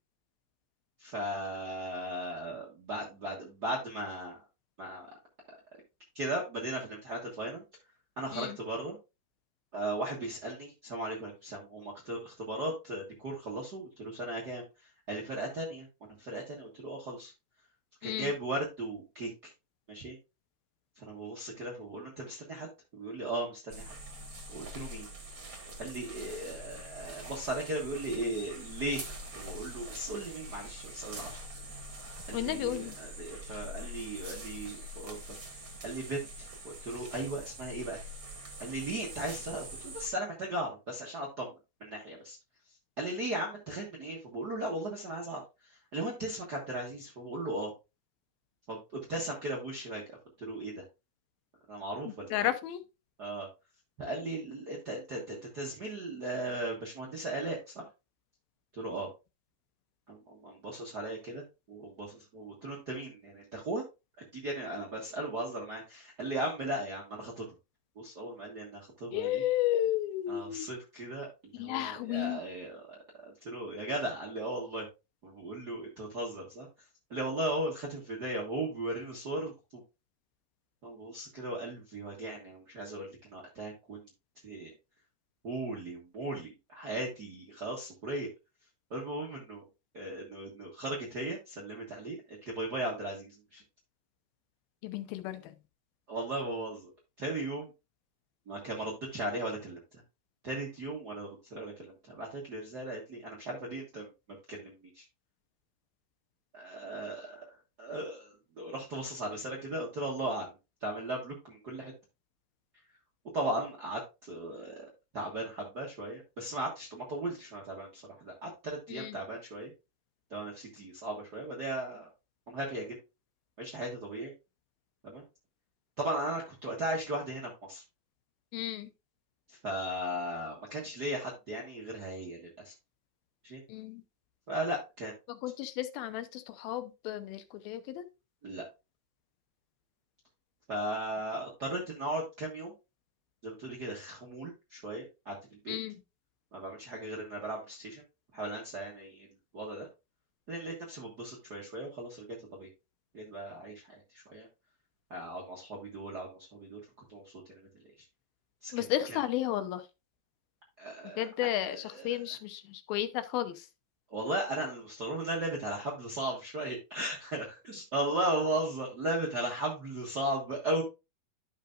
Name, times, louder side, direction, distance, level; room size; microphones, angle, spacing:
voice 1, 1.0-4.4 4.8-5.1 6.1-7.6 8.2-9.0 9.7-14.6 15.1-15.9 16.2-17.3 18.0-19.5 19.9-20.2 21.0-23.9 24.5-25.1 25.8-29.0 29.3-31.3 32.3-35.2 35.8-38.0 38.6-41.5 41.8-42.4 43.0-45.4 45.9-47.7 48.7-50.8 51.7-52.5 53.2-53.5 54.0-57.8 58.7-59.1 60.1-63.8 64.3-67.5 68.0-69.4 70.3-71.3 71.5-74.9 75.2-76.7 77.1-79.5 80.8-84.0 84.4-84.7 85.4-88.3 88.9-89.7 89.9-93.6 96.1-96.9 97.2-97.7 98.5-99.8 100.4-104.1 104.5-105.0 106.5-107.5 107.8-110.5 110.8-111.9 113.3-114.0 114.3-114.9 115.1-119.7 120.3-122.1 122.5-123.0 123.6-124.3 125.0-125.2 126.0-127.8 129.5-132.7 133.4-133.6 134.5-135.1 138.4-138.6 140.7-142.7 143.4-145.3 145.6-145.7 146.5-148.0 148.3-149.3 149.5-149.9 150.5-152.2 152.5-152.7 153.1-154.0 154.3-154.5 155.1-156.8 157.1-157.2 157.5-157.6 158.6-158.8 160.8-161.3 161.6-162.2 164.1-170.8, right 1 dB, 55° right, 1.0 m, -37 dB
sound 1, 23.7-40.1, equal, 40° right, 1.4 m, -44 dB
voice 2, 32.3-33.0 52.1-52.8 69.1-70.7 71.5-72.4 94.8-95.6 118.9-119.2 128.5-128.9 133.7-134.0 135.3-138.1 145.7-146.0 158.7-159.8 161.2-163.7, left 13 dB, 85° left, 2.6 m, -33 dB
12.5 x 5.6 x 2.5 m
omnidirectional pair, 4.1 m